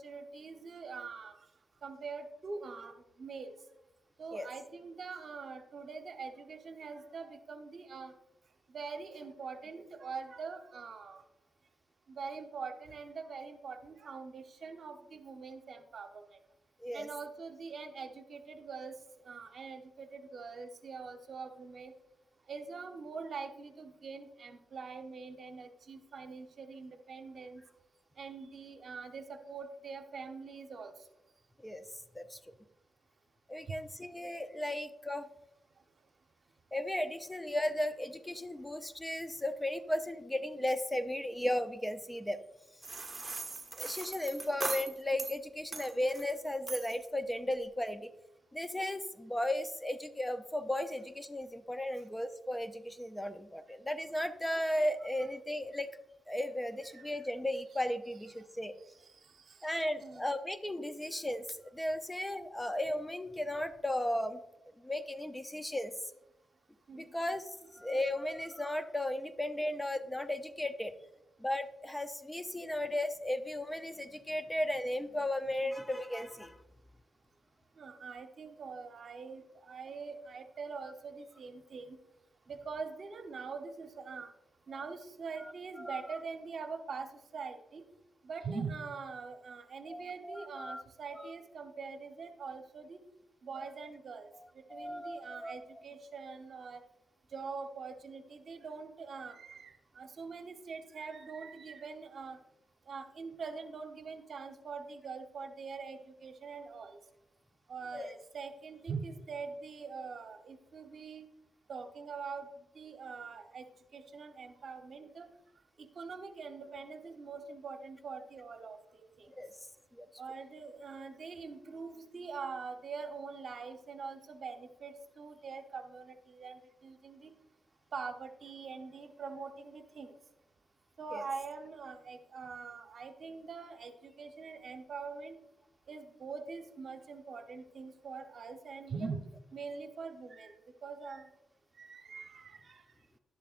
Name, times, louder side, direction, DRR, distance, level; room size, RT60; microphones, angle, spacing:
voice 1, 0.0-1.4 1.8-3.5 4.2-8.1 8.7-11.2 12.1-16.4 16.9-19.0 19.2-21.9 22.5-27.6 28.2-30.9 55.2-55.3 56.9-57.2 58.8-60.3 66.9-67.1 75.7-75.8 77.8-82.0 82.5-84.3 84.7-87.8 88.2-93.0 93.4-94.3 94.7-96.8 97.3-102.4 102.9-107.0 107.7-111.3 111.7-112.5 112.7-113.6 113.9-115.3 115.8-119.3 120.2-127.3 127.9-130.1 131.0-135.4 135.9-139.2 139.5-141.3 141.8-142.8, right 5 dB, 60° right, 5 dB, 1.0 m, -44 dB
voice 2, 33.5-35.3 36.7-42.4 43.8-48.1 48.5-55.9 56.3-58.7 59.6-61.4 61.7-64.4 64.8-65.9 67.0-67.5 67.8-70.9 71.4-76.6 85.8-86.0 89.9-90.8 91.1-91.3 94.3-95.8 107.9-108.1 119.4-119.5 120.0-120.1 131.1-131.2, left 1 dB, 10° left, 9 dB, 0.6 m, -35 dB
sound 1, 42.8-45.4 45.7-46.3 46.7-47.0, right 3 dB, 25° right, 1.2 m, -40 dB
11.5 x 11.0 x 2.5 m, 0.90 s
cardioid pair, 90°, 0 cm